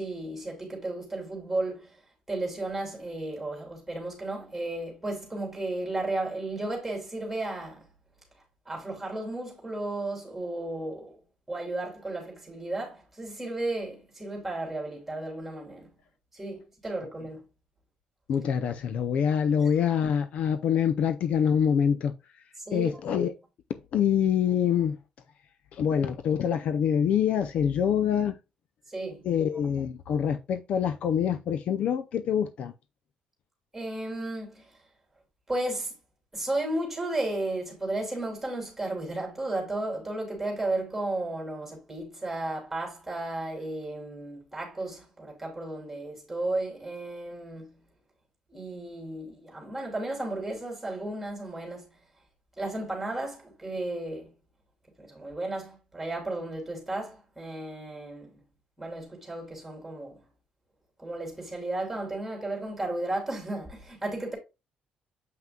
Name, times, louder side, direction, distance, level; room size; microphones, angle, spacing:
voice 1, 0.0-2.0 2.3-7.9 8.7-11.1 11.5-15.9 16.3-17.4 22.7-23.0 28.9-29.2 33.7-34.7 35.5-35.9 36.3-47.8 48.5-51.9 52.6-54.3 55.0-58.3 58.8-60.2 61.0-64.4, right 2 dB, 5° right, 2.7 m, -34 dB
voice 2, 18.3-22.1 22.7-23.3 23.9-25.0 25.7-28.4 29.2-32.7, left 8 dB, 50° left, 0.5 m, -25 dB
7.6 x 5.7 x 2.3 m
cardioid pair, 180°, 3 cm